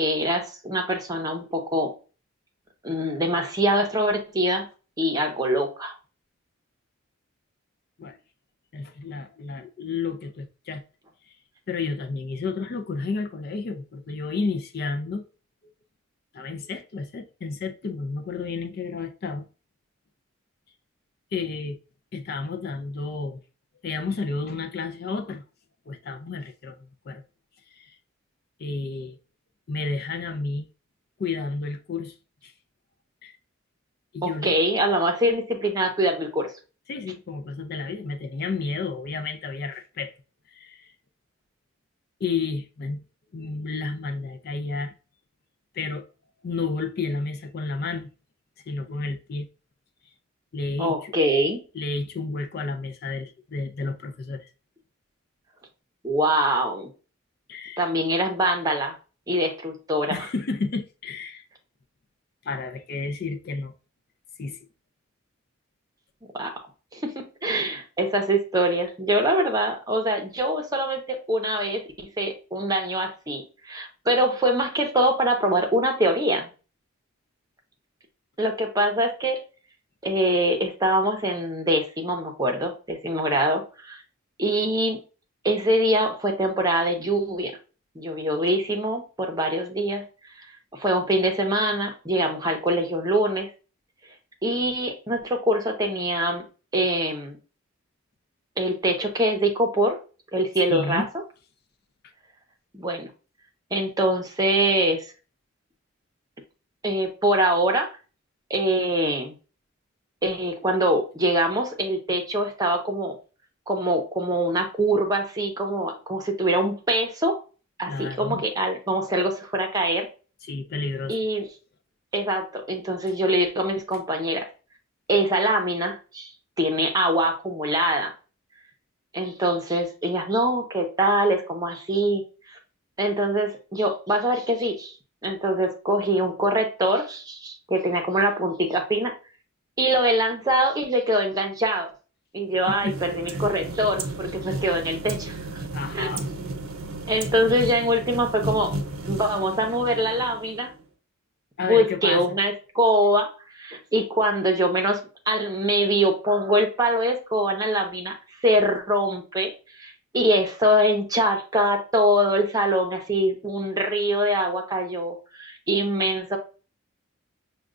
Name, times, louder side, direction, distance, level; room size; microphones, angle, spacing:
voice 1, 0.0-1.9 2.8-4.7 5.0-5.9 34.2-36.5 50.8-51.6 56.0-56.9 57.8-58.9 59.3-60.2 66.3-66.5 66.9-71.8 72.2-76.5 78.4-79.4 80.0-84.0 84.4-85.0 85.4-87.6 87.9-90.0 90.7-93.5 94.4-96.4 96.7-97.4 98.6-100.0 100.3-101.0 102.7-103.1 103.7-105.1 106.8-107.9 108.5-109.3 110.2-113.2 113.7-117.4 117.8-120.1 121.1-121.4 122.1-124.5 125.1-126.3 126.6-128.1 129.1-132.2 132.5-132.6 133.0-134.9 135.2-139.1 139.8-141.9 142.3-145.6 145.9-146.1 147.1-148.7 149.1-150.7 151.6-158.1 158.4-166.4, right 1 dB, 20° right, 0.7 m, -24 dB
voice 2, 8.7-10.8 11.7-15.3 16.3-19.4 21.3-21.8 22.1-23.4 23.8-25.4 25.9-26.8 27.1-27.2 27.7-28.0 28.6-29.2 29.7-30.7 31.2-32.1 32.4-32.5 33.2-33.3 34.1-34.6 36.9-40.1 40.5-40.9 42.2-43.0 43.3-44.9 45.7-46.0 46.4-48.1 48.7-49.5 50.5-51.1 51.7-54.5 57.5-57.8 60.1-61.5 62.4-63.7 64.4-64.6 100.7-101.1 117.9-118.4 120.4-121.2 142.7-142.9 145.7-146.3 151.6-152.4, left 4 dB, 45° left, 0.4 m, -31 dB
sound 1, 142.5-150.8, right 2 dB, 80° right, 0.7 m, -34 dB
6.3 x 2.3 x 2.4 m
head